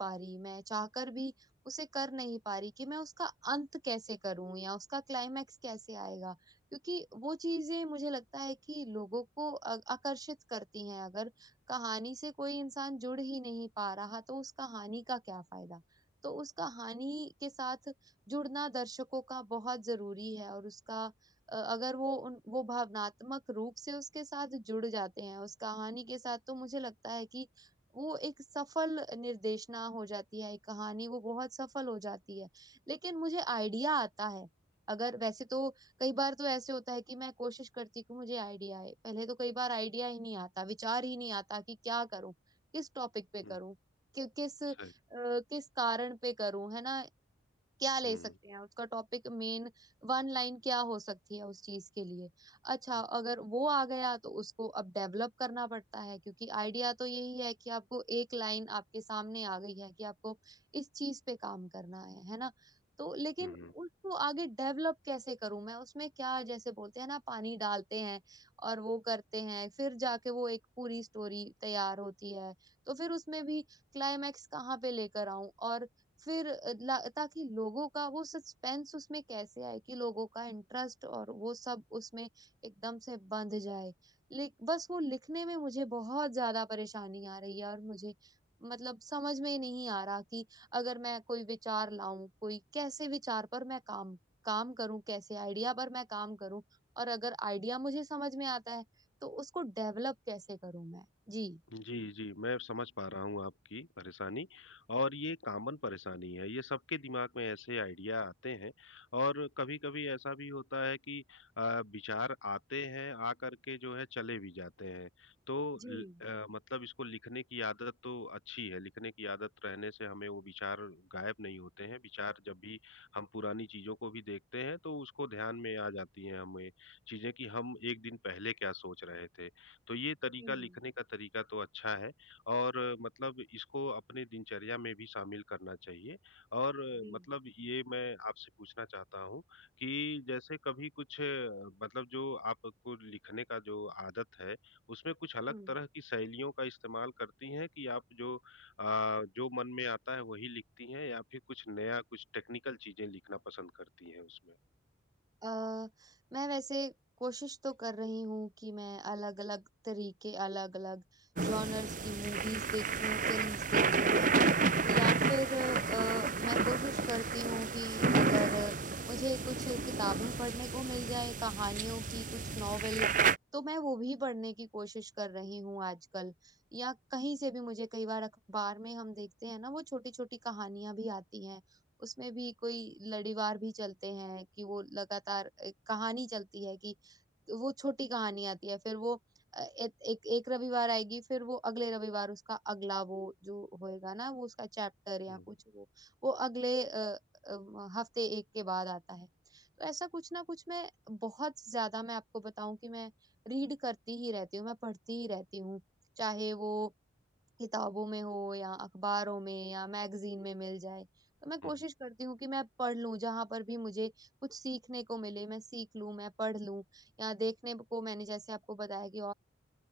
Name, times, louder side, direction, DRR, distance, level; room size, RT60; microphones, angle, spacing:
voice 1, 0.0-1.3 1.6-6.4 6.7-15.8 16.2-17.9 18.3-21.1 21.5-27.7 27.9-34.5 34.9-42.3 42.7-43.8 44.1-47.1 47.8-62.5 63.0-72.5 72.9-75.9 76.2-83.9 84.3-88.3 88.6-94.2 94.4-96.6 97.0-98.8 99.2-101.6 115.8-116.1 130.4-130.7 137.0-137.2 145.5-145.7 155.4-156.9 157.2-161.0 161.4-168.7 169.1-176.3 176.7-181.6 182.0-187.2 187.5-189.2 189.5-199.3 199.5-203.1 203.4-205.8 206.2-206.9 207.6-211.1 211.4-219.3, right 2 dB, 20° right, 1.4 m, -38 dB
voice 2, 63.4-63.7 101.7-154.6 195.3-195.4 211.6-211.7, left 3 dB, 85° left, 4.7 m, -39 dB
large-storm-merged, 161.4-173.4, right 4 dB, 40° right, 1.4 m, -31 dB
open air
head